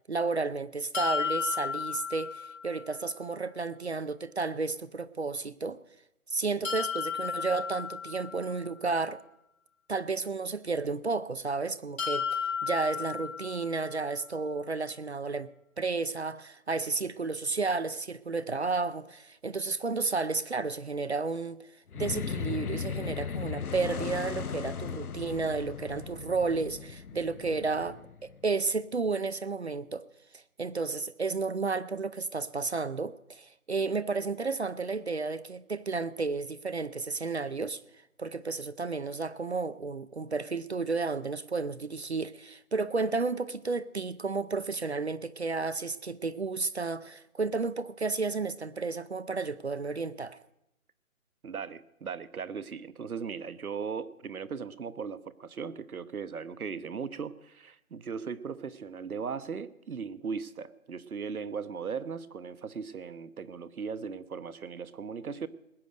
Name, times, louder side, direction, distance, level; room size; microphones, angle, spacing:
voice 1, 0.1-5.8 6.3-9.2 9.9-15.5 15.8-21.7 21.9-30.1 30.3-37.8 38.2-50.4, right 4 dB, 50° right, 0.5 m, -32 dB
sound 1, 0.9-2.9 6.6-8.7 12.0-14.0, left 6 dB, 70° left, 4.0 m, -34 dB
sound 2, 21.9-28.5, left 6 dB, 90° left, 0.9 m, -37 dB
voice 2, 51.4-65.5, right 6 dB, 80° right, 1.1 m, -38 dB
19.5 x 9.1 x 6.5 m
hypercardioid pair, 175°, 43 cm